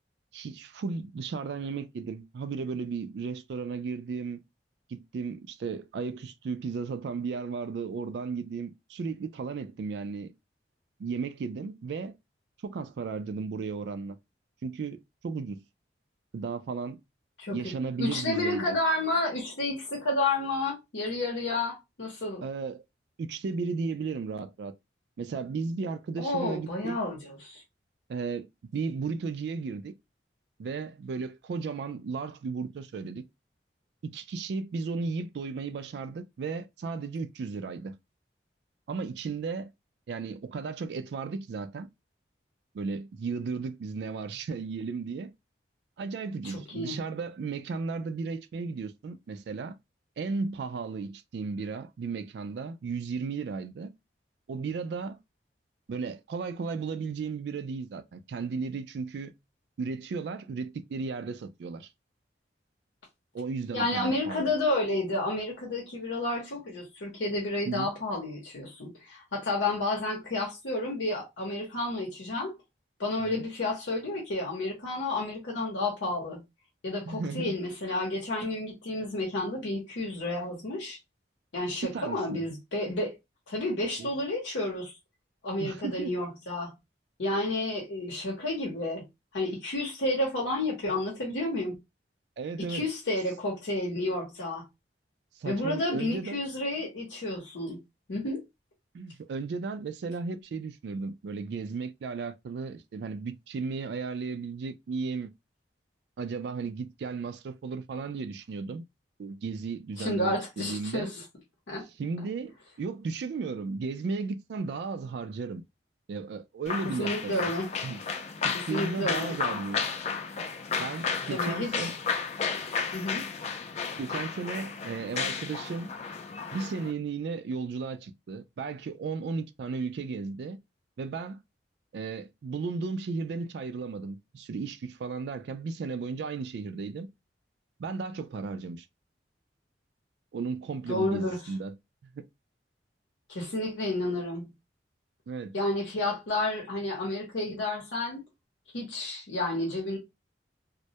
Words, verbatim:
Hiç full dışarıdan yemek yedim. Habire böyle bir restorana girdim. Gittim işte ayaküstü pizza satan bir yer vardı. Oradan yedim. Sürekli talan ettim yani. Yemek yedim ve çok az para harcadım buraya oranla. Çünkü çok ucuz. Gıda falan Çok iyi. yaşanabilir Üçte biri düzeyde. kadar mı? Üçte ikisi kadar mı? Yarı yarıya? Nasıl? Ee, üçte biri diyebilirim rahat rahat. Mesela biz bir arkadaşımla Oo, gittik. bayağı ucuz. Ee, bir burritocuya girdik ve böyle kocaman large bir burrito söyledik. İki kişi biz onu yiyip doymayı başardık ve sadece üç yüz liraydı. Ama içinde yani o kadar çok et vardı ki zaten. Böyle yığdırdık biz ne varsa yiyelim diye. Acayip ucuz. Çok iyi. Dışarıda mekanlarda bira içmeye gidiyorsun mesela. En pahalı içtiğim bira bir mekanda yüz yirmi liraydı. O bira da böyle kolay kolay bulabileceğim bir bira değil zaten. Kendileri çünkü üretiyorlar, ürettikleri yerde satıyorlar. O yüzden o Yani kadar pahalı. Amerika'da da öyleydi. Amerika'daki biralar çok ucuz. Türkiye'de birayı Hı hı. daha pahalı içiyorsun. Hatta ben bazen kıyaslıyorum. Bir Americano içeceğim. Bana öyle bir fiyat söylüyor ki Americano Amerika'dan daha pahalı. Ya da kokteyl mesela geçen gün gittiğimiz mekanda bin iki yüz lira yazmış. Yani Bir şaka mı tanesini. biz? Be, be, tabii beş doları içiyoruz Amerika'da New York'ta. Yani e, şaka gibi. Hani iki yüz T L falan yapıyor anlatabiliyor muyum? Evet evet. iki yüz T L kokteyl New York'ta. Ve Saçmalık. burada Önceden bin iki yüz liraya içiyorsun. Hı hı. önceden mesela hep şey düşünürdüm. Böyle gezmekle alakalı işte hani bütçemi ayarlayabilecek miyim? Acaba hani git gel masraf olur falan diye düşünüyordum. Bu gezi Şimdi düzenlemek artık istediğimde. düşünüyorsun. Şimdi yok düşünmüyorum. Gezmeye gitsem daha az harcarım. Ya, e, öyle bir Kesinlikle noktadayım. öyle. Gittiğimde Kesinlikle daha az öyle. harcıyorum. Ben Tabii geçen hiç. sene Hı hı. geçen sene e, ev arkadaşım bir seneliğine yolculuğa çıktı. Belki on on iki tane ülke gezdi ve ben e, bulunduğum şehirden hiç ayrılamadım. Bir sürü iş güç falan derken bir sene boyunca aynı şehirdeydim. Ben daha çok para harcamışım onun komple bu Doğrudur. gezisinden. Kesinlikle inanırım. Evet. Yani fiyatlar hani Amerika'ya gidersen hiç yani cebin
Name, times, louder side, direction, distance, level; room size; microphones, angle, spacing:
voice 1, 0.3-4.4 4.9-10.3 11.0-12.1 12.6-14.2 14.6-15.6 16.3-17.0 17.5-18.8 22.4-22.8 23.2-24.7 25.2-27.0 28.1-28.5 28.7-29.9 30.6-33.2 34.0-38.0 38.9-39.7 40.1-41.9 42.7-45.3 46.0-49.7 50.2-53.9 54.5-55.2 55.9-59.3 59.8-61.9 63.3-64.5 67.7-67.9 73.2-73.4 77.1-77.5 81.8-82.4 84.0-84.1 85.6-86.1 92.4-92.8 95.4-96.4 98.9-105.3 106.2-108.8 109.2-111.1 112.0-115.6 116.1-117.5 117.8-118.0 118.4-119.8 120.8-121.9 124.0-125.9 126.5-130.6 131.0-131.4 131.9-137.1 137.8-138.9 140.3-141.8 142.0-142.2 145.3-145.5, right 4 dB, 65° right, 0.3 m, -35 dB
voice 2, 17.4-17.7 18.0-22.4 26.2-27.6 46.4-47.0 63.7-72.5 73.0-76.4 76.8-81.0 81.5-83.1 83.5-84.9 85.4-86.7 87.2-89.0 89.3-91.8 92.7-94.6 95.4-97.8 98.1-98.4 110.0-111.2 111.7-111.9 117.0-117.7 118.5-119.3 121.3-121.9 122.9-123.2 140.9-141.4 143.3-144.5 145.5-148.2 148.7-150.0, left 2 dB, 90° left, 0.8 m, -31 dB
sound 1, 116.7-126.9, left 5 dB, 35° left, 0.3 m, -33 dB
2.1 x 2.0 x 2.7 m
head